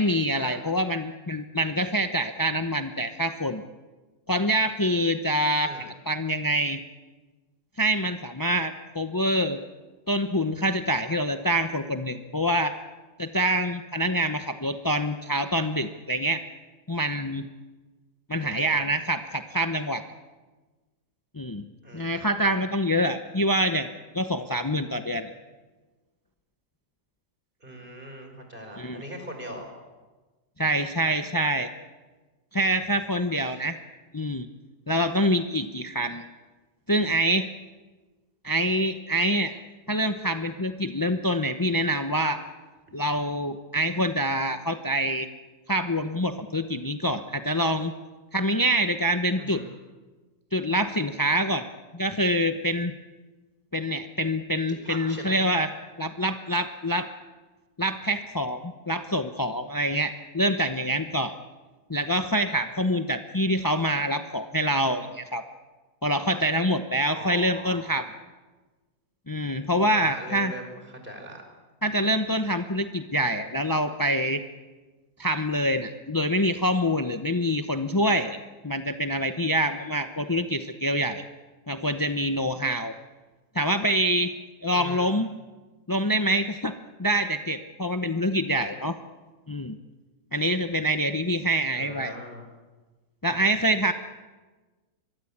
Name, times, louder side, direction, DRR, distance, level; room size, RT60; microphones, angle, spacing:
voice 1, 0.0-3.6 4.3-6.8 7.8-9.6 10.1-12.7 13.2-16.4 16.9-17.5 18.3-20.0 21.3-21.7 21.9-23.9 24.1-25.3 28.8-29.0 30.6-31.7 32.5-33.8 34.1-34.5 34.9-36.2 36.9-37.5 38.4-39.6 39.9-42.4 42.9-45.3 45.7-47.9 48.3-49.6 50.5-51.6 51.9-52.9 53.7-55.7 56.0-57.1 57.8-61.3 61.9-65.4 66.0-68.0 69.3-70.5 71.8-74.4 75.2-78.4 78.6-81.2 81.7-82.9 83.5-84.3 84.6-85.3 85.9-89.0 89.5-89.8 90.3-92.1 93.2-93.9, equal, 30° left, 8 dB, 0.4 m, -26 dB
voice 2, 18.6-18.9 21.8-22.1 27.6-29.7 33.3-33.6 49.4-49.7 54.8-55.4 67.1-67.8 69.9-71.4 84.7-85.1 91.7-92.5, equal, 30° right, 4 dB, 5.4 m, -41 dB
23.0 x 23.0 x 8.7 m, 1.3 s
omnidirectional pair, 1.9 m